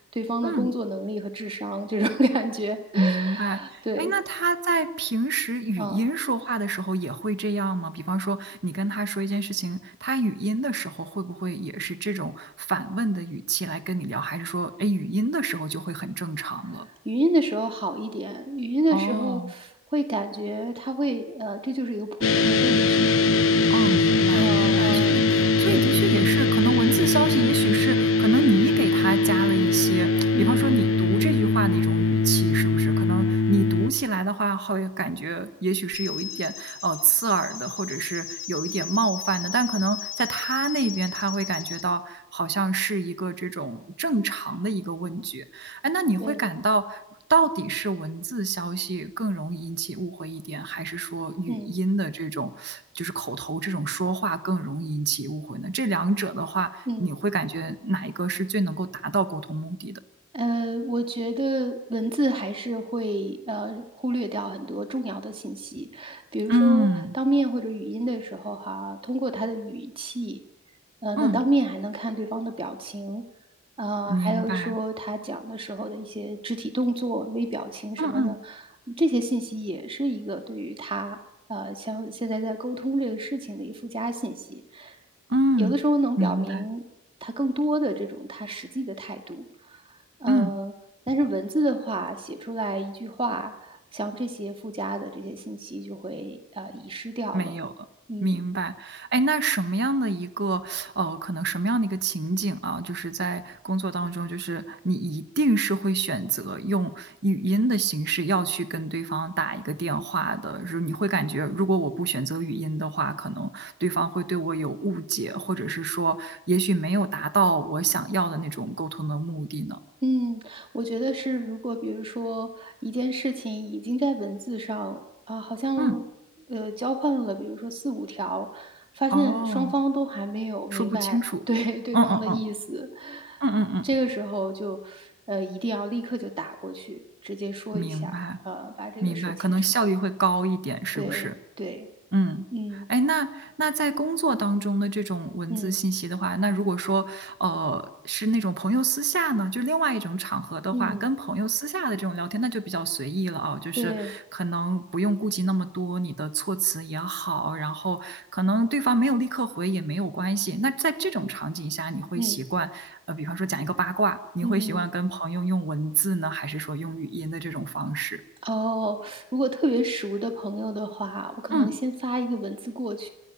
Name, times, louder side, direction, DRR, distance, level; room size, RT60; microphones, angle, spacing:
voice 1, 0.0-4.1 5.8-6.0 17.1-23.1 24.3-25.2 25.7-25.8 30.3-30.6 46.2-46.4 51.5-51.7 56.9-57.1 60.3-66.9 67.1-70.4 71.0-73.2 73.8-78.4 78.9-81.2 81.5-85.0 85.6-86.8 87.2-89.8 90.2-90.7 91.1-97.5 98.1-98.5 120.0-125.0 125.3-126.0 126.5-131.2 131.5-133.4 133.8-138.1 138.4-139.2 140.9-141.3 141.6-141.9 142.5-142.9 145.5-145.8 150.7-151.0 153.8-154.1 162.1-162.4 164.4-164.9 168.4-173.1, right 1 dB, 25° right, 6 dB, 1.9 m, -29 dB
voice 2, 2.9-16.9 18.9-19.5 23.7-47.0 47.3-60.0 66.5-67.1 71.2-71.4 74.1-74.8 78.0-78.3 85.3-85.7 86.2-86.7 90.3-90.5 97.3-97.7 98.2-119.8 125.8-125.9 129.1-129.7 130.7-131.4 131.9-132.4 133.4-133.9 137.7-138.4 139.0-141.3 142.1-142.5 142.9-168.2 171.5-171.7, right 3 dB, 55° right, 12 dB, 1.2 m, -26 dB
sound 1, 22.2-33.9, left 3 dB, 85° left, 0.9 m, -21 dB
sound 2, 35.9-41.9, left 12 dB, 65° left, 3.4 m, -36 dB
25.0 x 14.5 x 9.4 m, 0.89 s
head